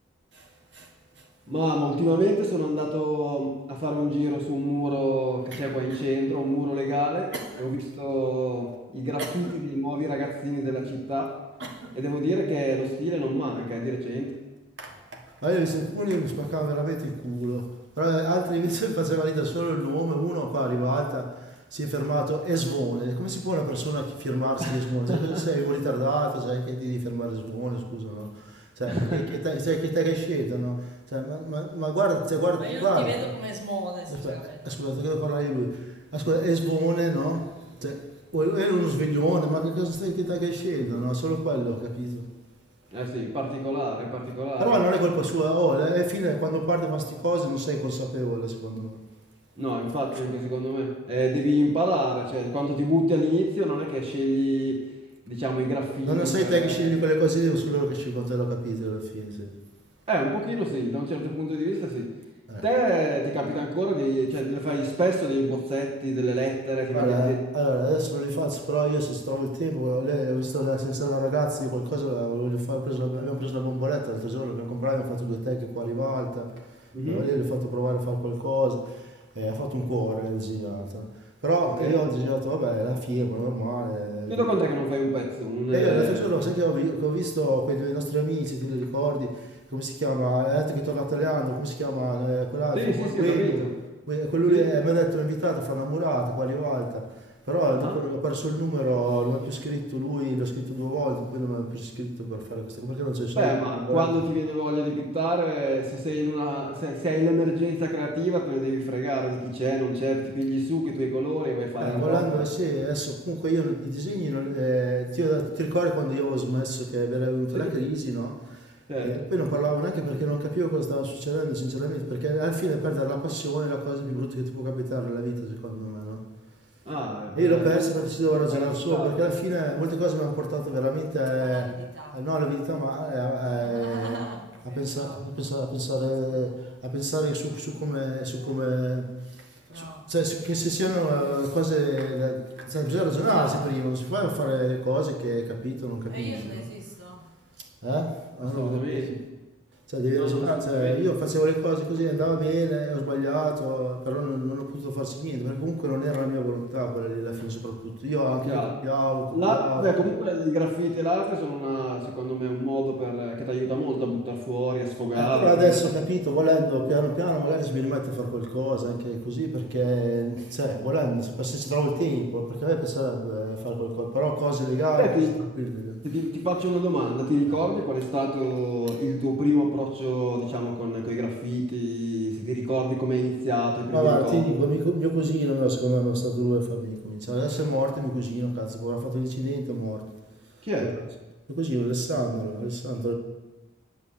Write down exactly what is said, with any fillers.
Ma, ma ultimamente sono andato a fare un giro su un muro che c'è qua in centro, un muro legale, e ho visto i graffiti di nuovi ragazzini della città e devo dire che lo stile non manca, è di recente. Ma io ho visto alcuni che mi spaccavano veramente il culo, però altri invece facevano lì da solo il nome, uno qua arrivata si è fermato Esvone. Come si può una persona firmarsi Esvone? Cioè, sei un ritardato, sai che ti devi fermare Esvone, scusa, no? Cioè, che te, cioè, che te che hai scelto, no? Cioè, ma, ma, ma guarda, cioè, guarda, ma io guarda. Ti vedo come Esvone. Aspetta, scusate, devo parlare di lui. Ascolta, Esvone, no? Cioè, è uno sveglione, ma che cosa stai che te che hai scelto, no? Solo quello ho capito. Eh sì, particolare, particolare. Però non è colpa sua, oh, alla fine quando parli di queste cose non sei consapevole, secondo me. No, infatti anche secondo me. Eh, devi imparare, cioè quando ti butti all'inizio non è che scegli, diciamo, i graffiti. Non sei te che scegli quelle cose lì, sono loro che scelgono te, lo capite alla fine, sì. Eh, un pochino sì, da un certo punto di vista sì. Eh. Te ti capita ancora di, cioè fai spesso dei bozzetti, delle lettere? Che allora, allora, adesso non li faccio, però io se trovo il tempo, lei ho visto che se stanno ragazzi qualcosa, voglio fare, preso, abbiamo preso la bomboletta l'altro giorno, l'abbiamo comprata, abbiamo fatto due tecche qua a Rivalta, mm-hmm. Allora, gli ho fatto provare a fare qualcosa, e ha fatto un cuore, l'ha disegnato. Però okay. Io ho disegnato, vabbè, la firma, normale. Tu da quant'è che non fai un pezzo? Un... E l'altro giorno, sai che ho, ho visto quei due nostri amici, ti li ricordi? Come si chiama? Hai detto che torna italiano, come si chiama? Eh, quell'altro, sì, sì, quello, quello lì mi ha detto è invitato a fare una murata qua a Rivalta, però ah. Ho perso il numero, non ho più scritto lui, l'ho scritto due volte, poi non ho più scritto per fare queste cose, perché non c'è solo. Beh, ma quando ti viene voglia di pittare, se sei in una, se, se hai l'emergenza creativa te ne devi fregare di chi c'è, non c'è, ti pigli su che i tuoi colori e vai a fare. Eh, volendo, sì, adesso comunque io i disegni, non, eh, ti, ti ricordi quando io ho smesso che era venuta la crisi, no? Eh, poi non parlavo neanche perché non capivo cosa stava succedendo sinceramente, perché alla fine perdere la passione è la cosa più brutta che ti può capitare nella vita secondo me, no? Ah, e io l'ho persa perché ci devo ragionare solo, perché alla fine molte cose mi hanno portato veramente a, no alla vita, ma a, a, a, pensare, a pensare, a pensare, a pensare su, su come, su come su, cioè che se siano cose, cioè, bisogna ragionarsi prima, non si può fare le cose che hai capito o non capisci. Eh? Assolutamente. Cioè, devi ragionare, cioè, io facevo le cose così, andava bene, ho sbagliato, però non, non ho potuto farci niente, perché comunque non era la mia volontà quella lì alla fine soprattutto. Io anche copiavo. Beh, comunque i graffiti e l'arte sono una, secondo me un modo per, che ti aiuta molto a buttare fuori, a sfogare. Però adesso ho capito, volendo piano piano magari si mi rimette a fare qualcosa anche così, perché cioè volendo, se ci trovo il tempo, perché a me piacerebbe fare qualcosa, però cose legali. Ti, ti faccio una domanda, ti ricordi qual è stato il tuo primo approccio, diciamo, con, con i graffiti? Se ti ricordi come è iniziato? Ma guarda, ti dico, mio, mio cugino, secondo me non è stato lui a farmi cominciare. Adesso è morto mio cugino, cazzo, ha fatto un incidente, è morto. Chi è? Mio cugino, Alessandro, Alessandro.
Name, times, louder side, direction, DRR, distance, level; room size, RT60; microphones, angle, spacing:
voice 1, 1.5-11.4 11.9-14.3 24.6-25.4 28.8-29.4 42.9-44.7 49.6-54.8 55.3-56.9 60.1-62.1 62.6-67.3 76.9-77.2 81.6-81.9 84.3-86.3 92.7-93.7 94.5-94.7 97.7-98.0 103.3-112.4 117.6-117.7 118.9-119.1 126.8-127.8 128.3-129.1 148.4-149.1 150.2-150.4 150.7-151.1 158.4-158.7 159.3-165.8 175.0-175.3 176.0-184.4 190.6-190.9, equal, 30° right, 0 dB, 1.5 m, -27 dB
voice 2, 7.3-7.6 9.2-9.3 11.6-11.9 14.8-15.0 15.4-17.6 18.0-21.3 21.7-28.3 28.8-30.7 31.1-35.8 36.1-37.5 37.8-38.0 38.3-42.2 44.6-49.0 56.0-59.5 62.5-62.6 66.9-76.5 77.0-78.8 79.3-81.1 81.4-84.4 85.7-89.3 89.7-93.6 94.1-97.0 97.5-103.5 103.9-104.0 111.8-118.3 119.0-126.2 127.3-136.6 136.8-139.1 139.7-147.2 147.8-149.2 149.9-159.8 165.2-175.1 175.6-176.0 183.9-190.0 190.8-190.9 191.5-193.1, right 1 dB, 70° right, 2 dB, 1.7 m, -27 dB
9.3 x 8.7 x 7.3 m, 1.1 s
head